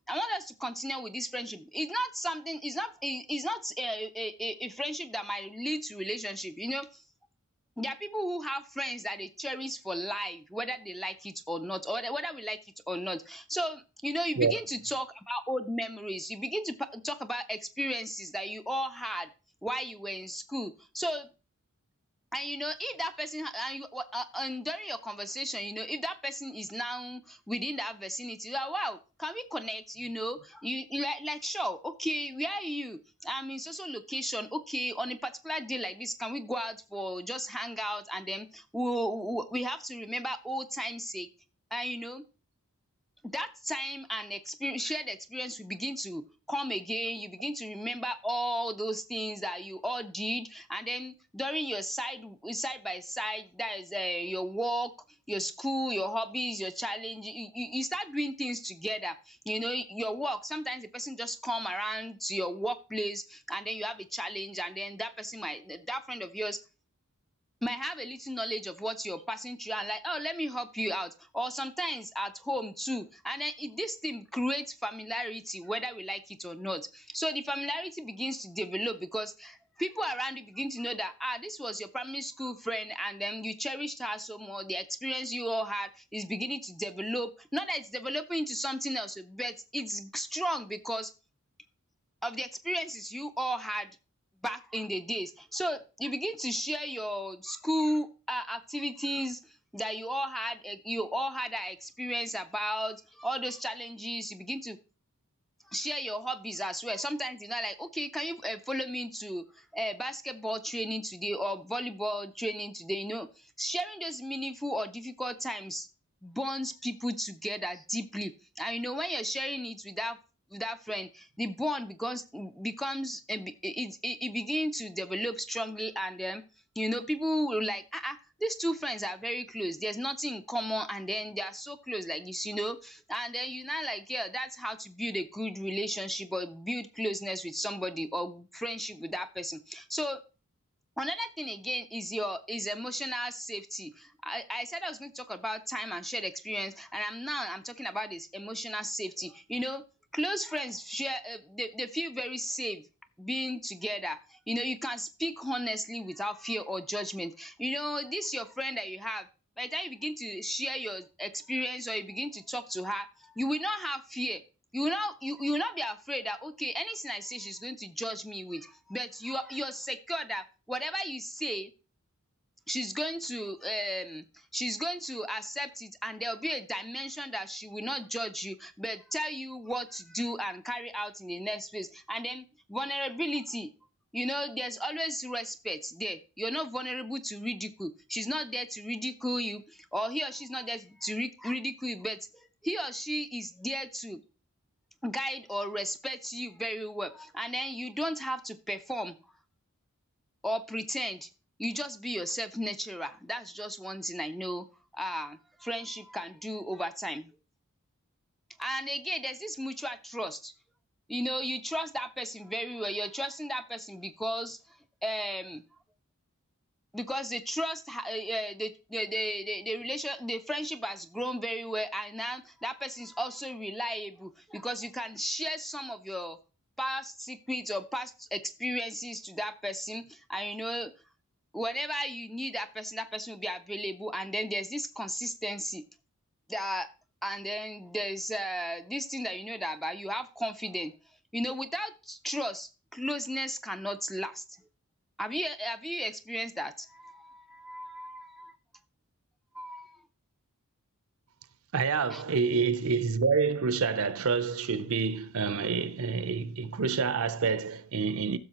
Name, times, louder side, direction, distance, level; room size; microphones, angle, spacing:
voice 1, 0.1-7.0 7.8-19.3 19.6-21.3 22.3-41.3 41.7-42.2 43.2-54.9 55.3-66.6 67.6-91.1 92.2-93.9 94.4-104.8 105.7-115.9 116.2-120.2 120.5-126.4 126.8-140.2 141.0-149.8 150.1-152.9 153.2-159.3 159.6-164.4 164.7-171.7 172.7-183.7 184.1-192.2 192.6-194.2 195.0-199.2 200.4-201.3 201.6-204.7 204.9-207.3 208.6-210.5 211.1-214.6 215.0-215.6 216.9-226.4 226.8-230.9 231.5-235.8 236.5-236.9 237.2-240.9 241.3-244.4 245.2-248.6 249.5-250.0 252.1-252.2, equal, ahead, 0.4 m, -34 dB
voice 2, 251.7-258.4, right 5 dB, 70° right, 0.6 m, -27 dB
15.0 x 6.4 x 2.9 m
head